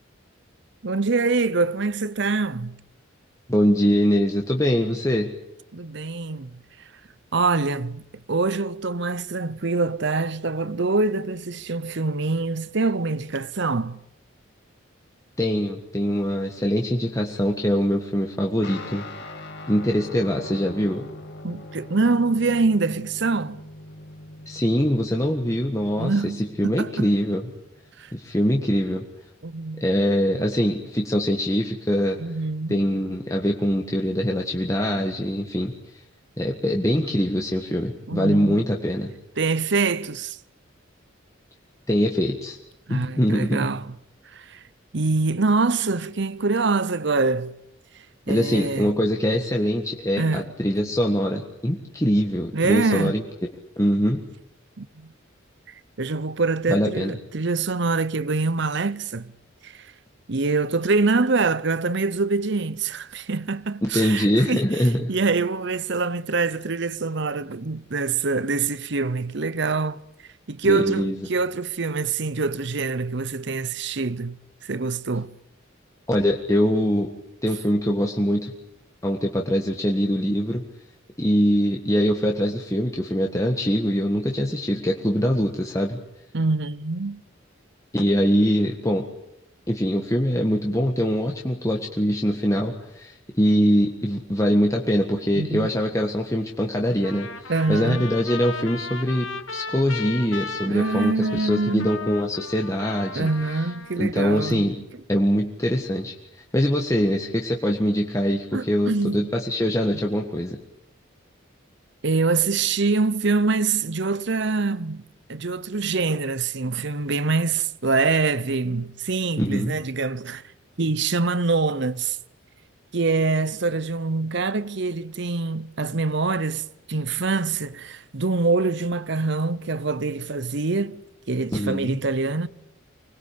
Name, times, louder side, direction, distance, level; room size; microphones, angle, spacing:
voice 1, 0.8-2.8 5.7-6.5 7.3-8.0 8.3-14.0 21.4-23.6 26.0-27.1 28.0-28.1 29.4-29.8 32.2-32.8 38.1-38.6 39.4-40.4 42.9-43.9 44.3-44.6 44.9-47.5 48.3-49.0 50.2-50.5 52.5-53.1 54.8-55.1 56.0-59.3 59.6-59.9 60.3-64.8 65.1-70.0 70.5-74.4 74.6-75.3 86.3-87.2 95.3-95.7 97.5-98.0 100.7-102.1 103.1-104.7 108.5-109.4 112.0-115.0 115.3-120.4 120.8-122.2 122.9-131.0 131.3-132.5, right 3 dB, 60° right, 0.9 m, -25 dB
voice 2, 3.5-5.3 15.4-19.0 19.7-21.0 24.5-27.5 28.1-29.0 29.8-32.2 32.7-35.7 36.4-39.1 41.9-42.6 42.9-43.6 48.3-53.2 53.8-54.2 56.7-57.1 63.8-65.1 70.6-71.1 76.1-77.1 77.4-78.5 79.0-80.6 81.2-86.0 87.9-89.0 89.7-103.6 104.0-104.8 105.1-106.1 106.5-110.6 119.4-119.7 131.5-132.0, equal, 15° left, 1.7 m, -23 dB
Guitar, 18.6-28.3, left 2 dB, 55° left, 2.6 m, -42 dB
Trumpet, 97.0-104.1, left 4 dB, 75° left, 2.3 m, -36 dB
25.0 x 21.0 x 8.6 m
head